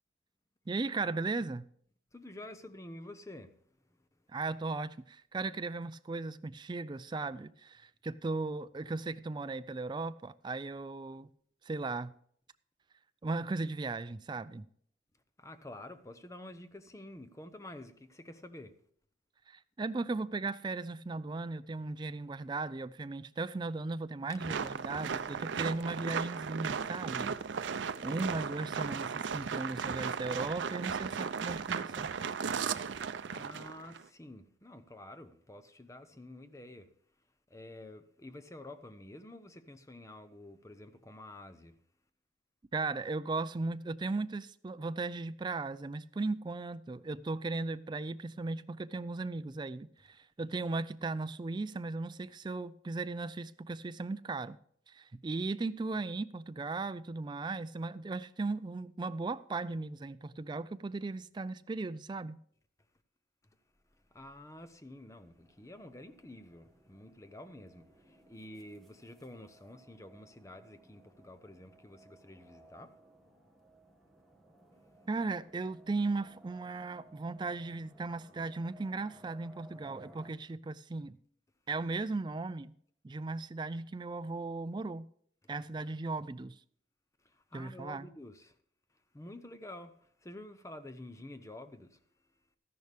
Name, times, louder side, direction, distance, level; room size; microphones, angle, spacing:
voice 1, 0.7-1.7 4.3-11.3 11.6-12.1 13.2-14.7 19.5-27.4 28.0-32.1 42.7-54.6 54.9-62.4 75.1-81.2 81.7-82.7 83.0-85.1 85.5-86.6 87.5-88.1, right 3 dB, 25° right, 0.3 m, -37 dB
voice 2, 2.1-4.1 15.4-18.8 24.3-24.4 33.3-36.9 37.2-41.8 63.9-72.9 85.4-85.5 87.2-88.6 88.9-92.0, left 1 dB, 15° left, 0.7 m, -49 dB
sound 1, 24.4-34.0, right 6 dB, 80° right, 0.5 m, -36 dB
sound 2, 64.1-80.3, right 1 dB, ahead, 1.3 m, -61 dB
13.5 x 10.5 x 3.4 m
head